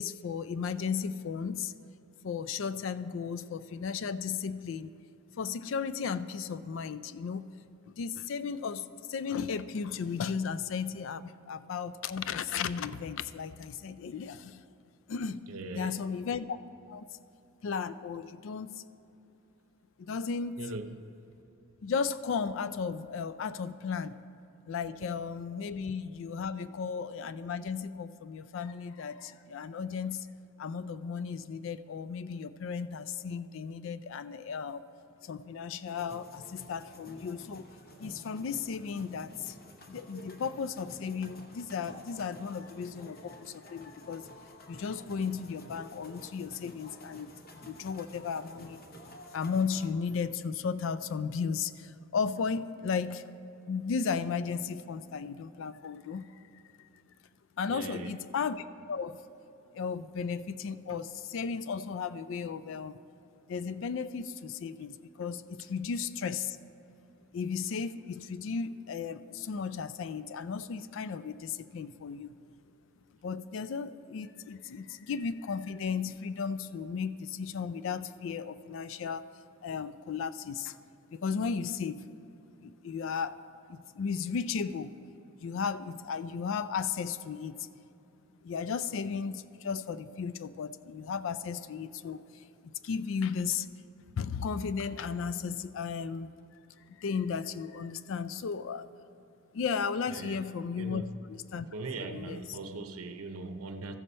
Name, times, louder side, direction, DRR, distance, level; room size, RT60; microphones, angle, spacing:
voice 1, 0.0-1.7 2.2-4.9 5.4-7.5 8.0-14.6 15.1-15.4 15.7-16.6 16.9-17.0 17.6-18.8 20.0-20.6 21.8-24.2 24.7-30.3 30.6-34.8 35.2-37.6 38.0-39.6 39.9-44.3 44.7-48.8 49.3-53.3 53.7-56.6 57.6-59.2 59.7-63.0 63.5-66.6 67.3-72.3 73.2-79.2 79.6-80.8 81.1-82.0 82.6-83.4 83.7-84.9 85.4-87.7 88.4-93.7 94.2-96.3 96.9-98.9 99.5-101.0 101.3-101.7 102.1-102.6, left 6 dB, 60° left, 14 dB, 0.3 m, -35 dB
voice 2, 15.5-16.1 20.6-21.0 21.3-21.4 25.5-25.6 26.6-26.7 57.7-58.1 100.1-100.4 100.8-101.2 101.7-104.0, right 3 dB, 80° right, 7 dB, 0.7 m, -40 dB
sound 1, 35.9-49.9, left 1 dB, 45° left, 0.9 m, -51 dB
14.5 x 6.8 x 4.3 m, 2.8 s
head